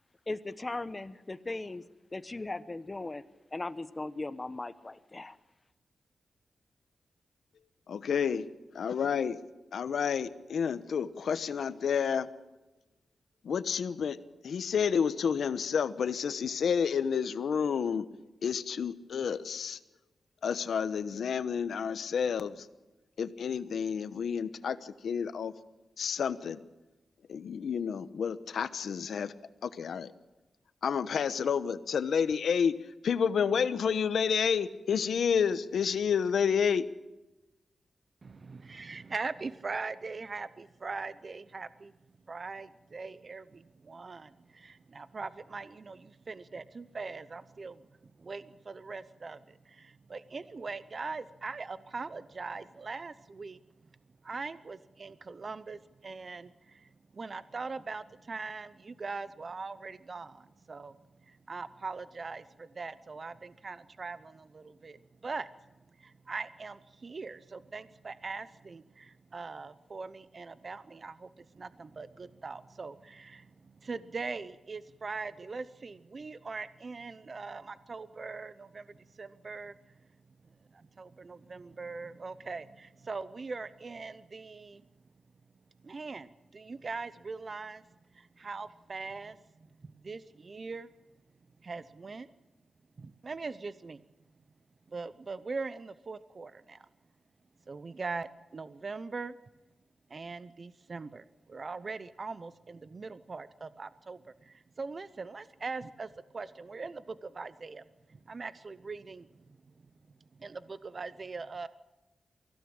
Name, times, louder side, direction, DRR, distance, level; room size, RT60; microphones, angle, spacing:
voice 1, 0.3-1.8 2.1-3.2 3.5-5.4, left 2 dB, 25° left, 12 dB, 1.0 m, -38 dB
voice 2, 7.9-8.5 8.7-9.4 9.7-12.3 13.4-14.2 14.4-18.1 18.4-19.8 20.4-22.7 23.2-25.5 26.0-26.6 27.3-29.3 29.6-30.1 30.8-32.7 33.0-36.9, left 7 dB, 80° left, 12 dB, 1.0 m, -30 dB
voice 3, 38.2-41.9 42.3-47.8 48.2-53.6 54.2-61.0 61.3-65.5 66.0-79.8 80.7-84.8 85.8-87.8 88.1-89.4 89.8-90.9 91.6-92.3 93.0-94.0 94.9-96.9 97.7-99.4 100.1-107.8 108.3-109.3 110.4-111.7, right 4 dB, 40° right, 14 dB, 0.7 m, -41 dB
24.0 x 16.0 x 8.8 m, 1.0 s
wide cardioid pair, 110°, 0 cm